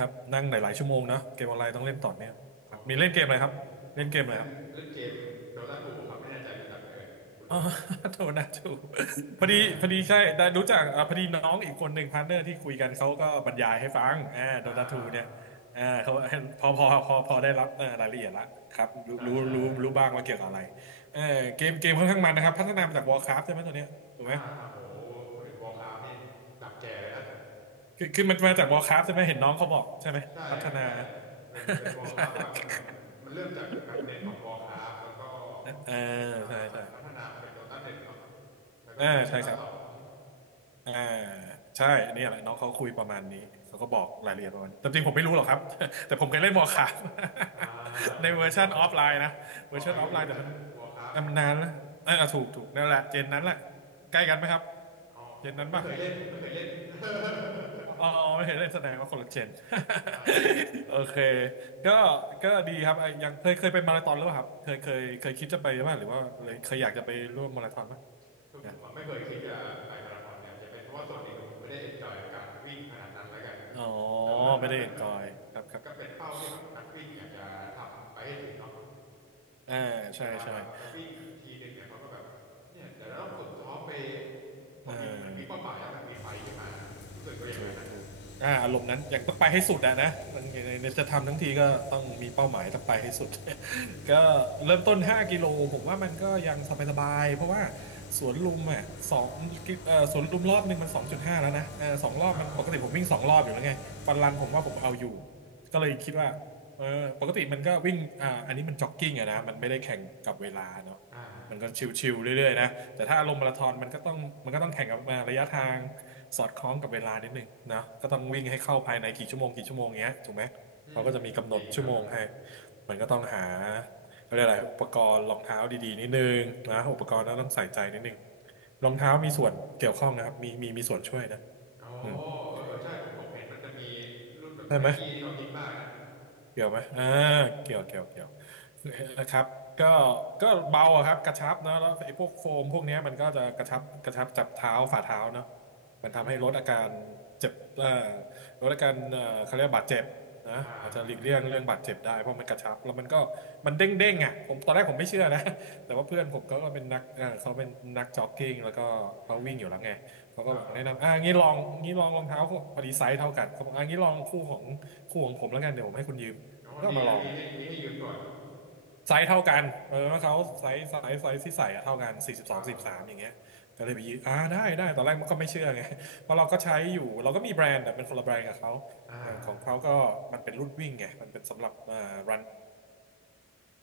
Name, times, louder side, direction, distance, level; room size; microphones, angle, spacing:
voice 1, 0.0-2.4 2.9-3.6 4.0-4.4 7.5-15.3 15.7-24.4 28.0-30.3 30.6-31.1 31.5-32.4 32.7-32.8 33.9-34.3 35.7-36.9 39.0-39.6 40.9-43.5 43.7-47.7 47.9-50.6 51.1-53.6 54.1-54.7 55.4-55.8 58.0-68.0 68.6-68.7 73.7-75.7 79.7-80.6 84.9-85.4 87.6-88.0 88.4-103.8 104.1-105.2 105.7-106.4 106.8-111.0 111.5-115.9 116.3-120.5 121.0-123.9 124.3-128.2 128.8-131.4 132.0-132.2 134.7-135.0 136.6-139.5 139.8-145.5 146.0-150.1 150.4-153.3 153.6-166.4 166.8-167.3 169.1-173.3 173.8-178.8 179.2-182.4, right 5 dB, 65° right, 0.6 m, -28 dB
voice 2, 2.7-3.4 4.0-7.1 7.4-7.6 9.4-9.8 14.6-15.1 19.2-19.7 24.2-26.2 26.6-27.3 28.5-28.6 30.3-31.1 31.5-35.6 36.3-38.1 38.8-40.0 47.5-48.7 49.7-50.5 50.7-51.3 55.1-58.0 60.1-60.5 66.4-66.9 68.5-73.6 74.3-75.1 75.8-78.7 80.2-82.2 82.7-84.2 84.8-87.9 93.7-94.1 102.3-102.7 105.7-106.2 111.1-111.5 120.9-121.9 128.8-129.2 131.8-135.9 146.1-146.4 150.5-150.9 159.2-159.5 160.5-160.9 166.6-168.2 170.3-170.5 172.5-172.9 179.1-179.4, equal, 20° right, 4.2 m, -41 dB
sound 1, 86.1-104.9, left 2 dB, 55° left, 2.5 m, -45 dB
25.5 x 15.0 x 8.7 m
head